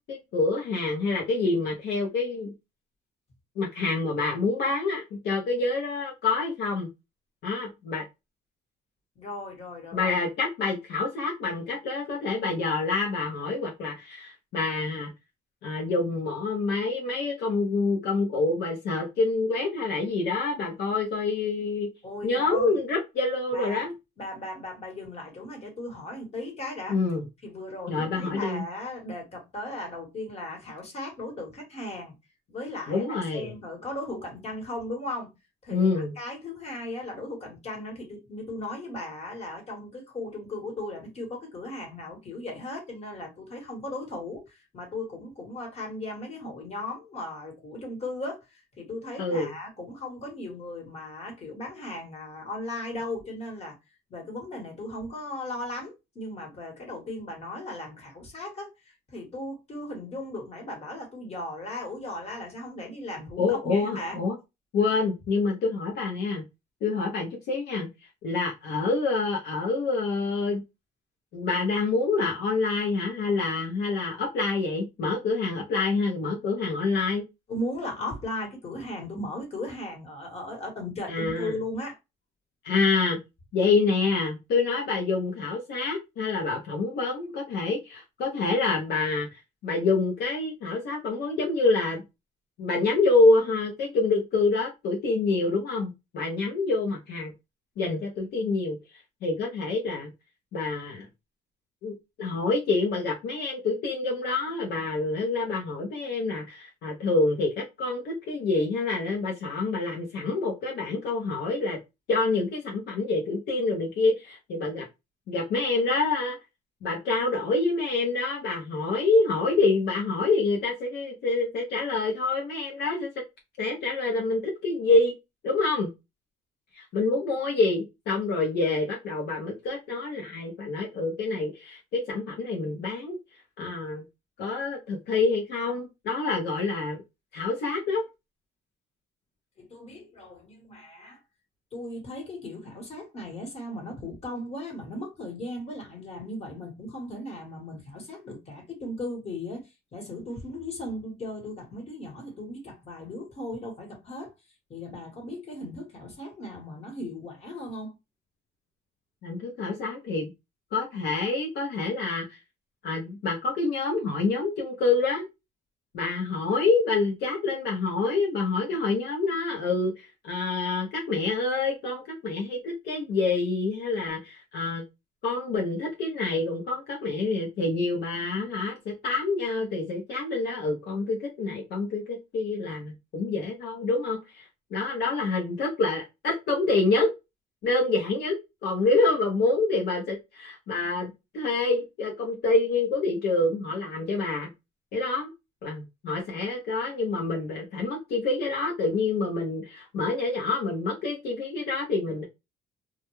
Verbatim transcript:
Cái cửa hàng hay là cái gì mà theo cái mặt hàng mà bà muốn bán á, cho cái giới đó có hay không đó, bà rồi rồi rồi bà cách bà khảo sát bằng cách đó, có thể bà dò la bà hỏi, hoặc là bà à, dùng mấy mấy công công cụ bà search trên web hay là gì đó, bà coi coi Ôi nhóm group Zalo rồi đó. Bà bà bà bà dừng lại chỗ này cho tôi hỏi một tí cái đã. Ừ. Thì vừa rồi, rồi bà hỏi bà đề cập tới là đầu tiên là khảo sát đối tượng khách hàng, với lại là xem có đối thủ cạnh tranh không, đúng không? Thì ừ. cái thứ hai á, là đối thủ cạnh tranh á, thì như tôi nói với bà là ở trong cái khu chung cư của tôi là nó chưa có cái cửa hàng nào kiểu vậy hết, cho nên là tôi thấy không có đối thủ. Mà tôi cũng cũng tham gia mấy cái hội nhóm mà của chung cư á, thì tôi thấy ừ. là cũng không có nhiều người mà kiểu bán hàng online đâu, cho nên là về cái vấn đề này tôi không có lo lắm. Nhưng mà về cái đầu tiên bà nói là làm khảo sát á, thì tôi chưa hình dung được. Nãy bà bảo là tôi dò la, ủa dò la là sao không để đi làm thủ công vậy hả? Ủa, quên, nhưng mà tôi hỏi bà nè, tôi hỏi bà chút xíu nha, là ở ở bà đang muốn là online hả, hay là hay là offline vậy? Mở cửa hàng offline hay mở cửa hàng online? Tôi muốn là offline cái cửa hàng, tôi mở cái cửa hàng ở ở ở tầng trệt chung cư luôn á. À, vậy nè, tôi nói bà dùng khảo sát hay là bà phỏng vấn, có thể có thể là bà bà dùng cái khảo sát phỏng vấn giống như là bà nhắm vô ha, cái chung cư đó tuổi teen nhiều đúng không? Bà nhắm vô mặt hàng dành cho tuổi teen nhiều, thì có thể là bà hỏi chuyện, bà gặp mấy em tuổi teen trong đó, bà ra bà hỏi mấy em là à, thường thì các con thích cái gì, hay là bà soạn bà làm sẵn một cái bảng câu hỏi là cho những cái sản phẩm về tuổi teen rồi này kia, thì bà gặp gặp mấy em đó, bà trao đổi với mấy em đó, bà hỏi hỏi thì bà hỏi thì người ta sẽ sẽ, sẽ trả lời thôi, mấy em đó sẽ, sẽ sẽ trả lời là mình thích cái gì, đúng không? Mình muốn mua gì, xong rồi về bắt đầu bà mới kết nối lại, bà nói ừ cái này cái sản phẩm này mình bán à, có thực thi hay không, đó là gọi là khảo sát đó. Thì tôi biết rồi, nhưng mà tôi thấy cái kiểu khảo sát này á, sao mà nó thủ công quá, mà nó mất thời gian, với lại làm như vậy mình cũng không thể nào mà mình khảo sát được cả cái chung cư. Vì á, giả sử tôi xuống dưới sân tôi chơi, tôi gặp mấy đứa nhỏ thì tôi chỉ gặp vài đứa thôi, đâu phải gặp hết. Thì là bà có biết cái hình thức khảo sát nào mà nó hiệu quả hơn không? Hình thức khảo sát thì có thể có thể là à, bà có cái nhóm hội nhóm chung cư đó, bà hỏi, bà chat lên bà hỏi, bà hỏi cái hội nhóm đó, ừ à, các mẹ ơi, con các mẹ hay thích cái gì, hay là à, con Bình thích cái này, còn con các mẹ thì, thì nhiều bà hả sẽ tám nhau, thì sẽ chat lên đó, ừ con tôi thích này, con tôi thích kia, là cũng dễ thôi, đúng không? Đó đó là hình thức là ít tốn tiền nhất, đơn giản nhất. Còn nếu mà muốn thì bà sẽ bà thuê công ty nghiên cứu thị trường họ làm cho bà cái đó, là họ sẽ có, nhưng mà mình phải mất chi phí cái đó. Tự nhiên mà mình mở nhỏ nhỏ mình mất cái chi phí cái đó thì mình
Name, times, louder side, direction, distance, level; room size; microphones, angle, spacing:
voice 1, 0.1-2.5 3.6-6.9 7.4-8.0 9.9-15.1 15.6-21.9 22.2-23.9 26.9-27.2 27.9-28.6 32.9-33.5 35.7-36.1 49.2-49.5 63.4-64.4 64.7-66.4 66.8-67.9 68.2-70.6 71.3-77.2 81.1-81.5 82.6-83.2 83.5-89.3 89.6-92.0 92.6-97.3 97.8-98.8 99.2-100.1 100.5-101.1 101.8-111.8 112.1-114.9 115.3-116.4 116.8-123.1 123.6-125.1 125.4-125.9 126.7-133.2 133.6-134.0 134.4-137.0 137.3-138.0 159.2-160.3 160.7-162.4 162.8-165.3 165.9-174.8 175.2-187.1 187.6-194.5 194.9-195.3 195.6-202.2, left 3 dB, 70° left, 0.7 m, -27 dB
voice 2, 9.2-10.1 22.0-22.8 23.5-23.8 24.2-27.0 27.4-32.1 32.5-35.3 35.6-35.9 36.2-53.7 54.1-58.7 59.1-64.2 77.5-82.0 139.6-141.2 141.7-149.6 149.9-154.3 154.7-157.9, left 1 dB, 40° left, 1.2 m, -37 dB
2.3 x 2.2 x 3.0 m
cardioid pair, 110°, 17 cm